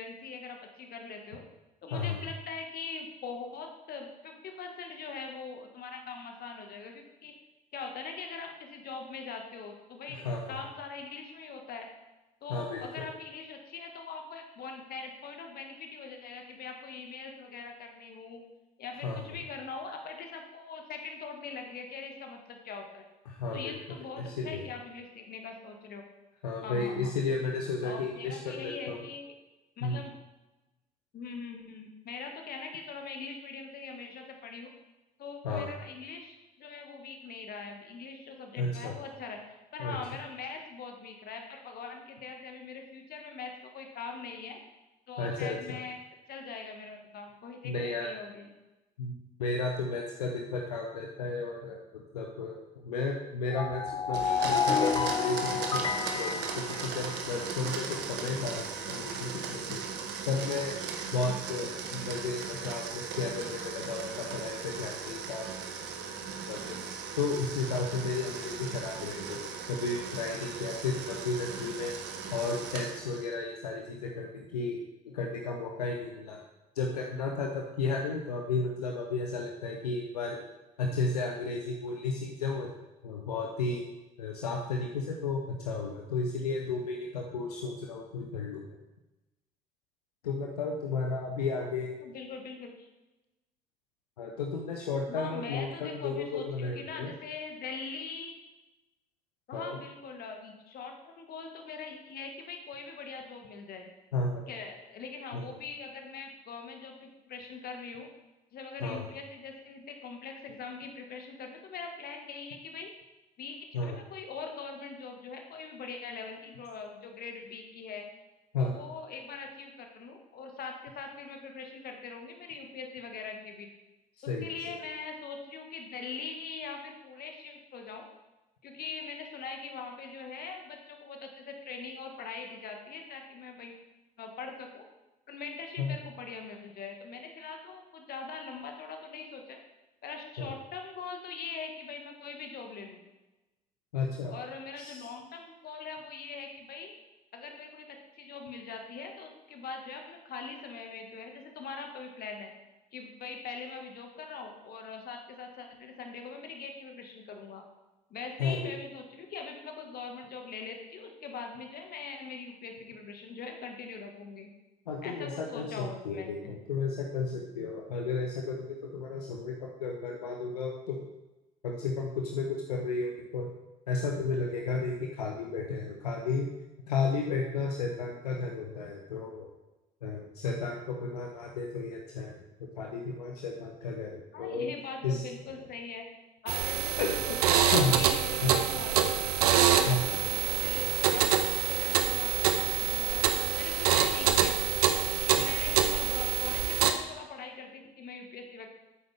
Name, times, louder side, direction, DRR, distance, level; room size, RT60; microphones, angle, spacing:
voice 1, 0.0-1.4 1.8-7.3 7.7-11.9 12.4-18.4 18.8-23.0 23.5-26.0 26.6-27.2 27.8-29.3 29.8-30.1 31.1-34.7 35.2-44.6 45.1-46.0 46.3-48.5 92.0-92.9 95.1-98.4 99.5-103.9 104.5-108.1 108.5-112.9 113.4-118.1 118.6-123.7 124.2-128.0 128.6-133.8 134.2-134.8 135.3-139.6 140.0-143.0 144.3-146.9 147.3-152.5 152.9-157.6 158.1-164.5 165.0-166.5 184.3-186.1 186.4-189.1 189.5-193.3 193.6-194.7 195.2-198.7, left 5 dB, 50° left, 4 dB, 1.8 m, -42 dB
voice 2, 1.9-2.2 10.1-10.6 12.5-13.1 19.0-19.2 23.3-23.8 24.2-24.6 26.4-29.0 29.8-30.0 35.4-35.7 38.6-39.0 39.8-40.0 45.2-45.8 47.6-48.1 49.0-49.1 49.4-59.8 60.3-60.7 61.1-65.5 66.5-66.8 67.2-71.9 72.3-74.8 75.0-76.4 76.7-80.4 80.8-82.7 83.0-83.9 84.2-88.8 90.2-92.0 94.2-97.1 99.5-99.8 104.1-104.4 105.3-105.4 108.8-109.1 113.7-114.0 118.5-118.7 124.3-124.8 135.8-136.0 140.4-140.5 143.9-144.3 144.8-145.0 158.4-158.7 164.9-171.0 171.6-173.5 173.9-176.5 176.9-179.5 180.0-184.7 185.0-185.2 187.0-187.2 187.7-187.9 188.4-188.6 189.9-190.1, left 4 dB, 80° left, 1 dB, 0.9 m, -33 dB
sound 1, 53.5-57.5, left 6 dB, 20° left, 0.7 m, -30 dB
Domestic sounds home sounds, 54.1-73.3, right 6 dB, 60° right, 1.3 m, -38 dB
sound 2, 186.5-196.9, right 9 dB, 75° right, 0.7 m, -26 dB
12.5 x 8.8 x 3.5 m, 1.0 s
figure-of-eight pair, 45°, 20 cm